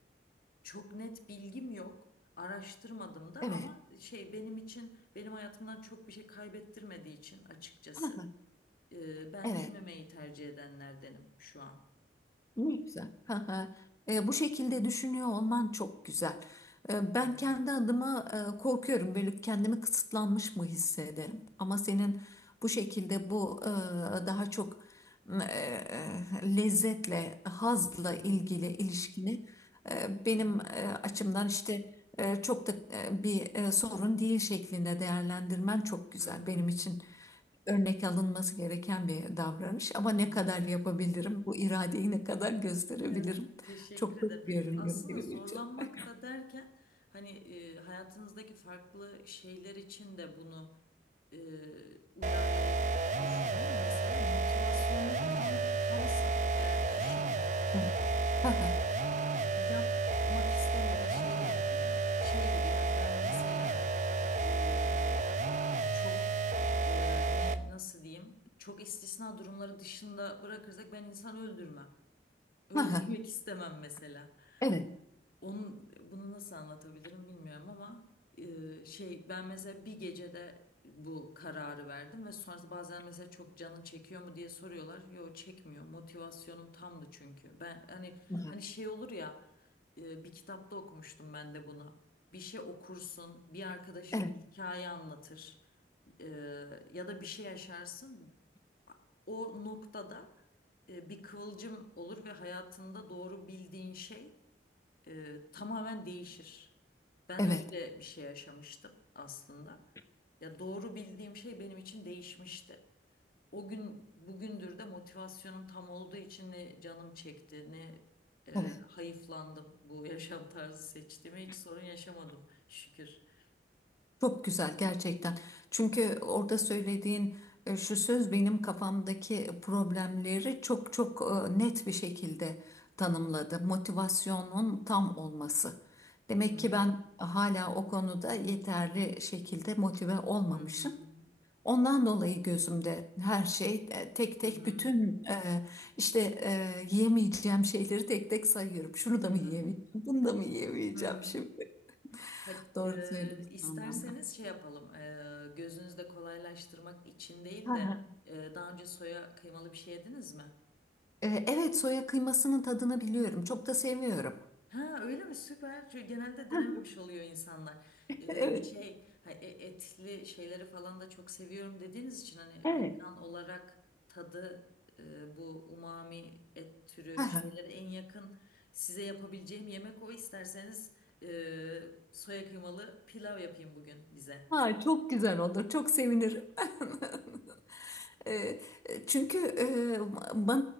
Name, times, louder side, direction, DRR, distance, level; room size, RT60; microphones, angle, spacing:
voice 1, 0.6-2.0 2.4-8.2 8.9-11.8 17.2-17.5 28.0-28.5 30.3-30.7 36.2-36.8 40.2-40.6 43.0-44.4 44.8-50.9 51.3-57.5 59.5-60.0 60.2-63.9 64.4-65.3 65.9-66.5 66.8-71.9 72.7-74.6 75.4-78.0 78.4-89.5 90.0-92.0 92.3-95.6 96.2-98.3 98.9-99.0 99.3-100.3 100.9-104.3 105.0-106.7 107.3-109.8 110.4-112.8 113.5-118.1 118.5-123.5 136.4-136.8 140.5-141.3 144.4-144.9 149.2-149.6 150.9-151.4 152.4-157.9 158.3-160.6 164.7-173.8 174.1-174.7 175.0-184.5, left 2 dB, 55° left, 7 dB, 2.0 m, -46 dB
voice 2, 8.0-8.3 9.4-9.7 12.6-13.8 14.1-31.8 32.2-37.4 37.7-43.7 44.0-45.4 45.8-46.0 57.7-57.9 58.4-58.8 72.7-73.0 74.6-74.9 88.3-88.5 94.1-94.3 107.4-107.6 118.5-118.8 124.2-141.0 141.6-151.5 152.1-153.3 153.6-154.0 157.7-158.0 161.2-164.4 166.5-166.8 168.1-168.7 172.6-172.9 177.2-177.5 184.5-190.6, left 1 dB, 20° left, 11 dB, 1.0 m, -33 dB
sound 1, 52.2-67.7, right 3 dB, 45° right, 0.9 m, -31 dB
13.0 x 12.5 x 8.5 m, 0.79 s
head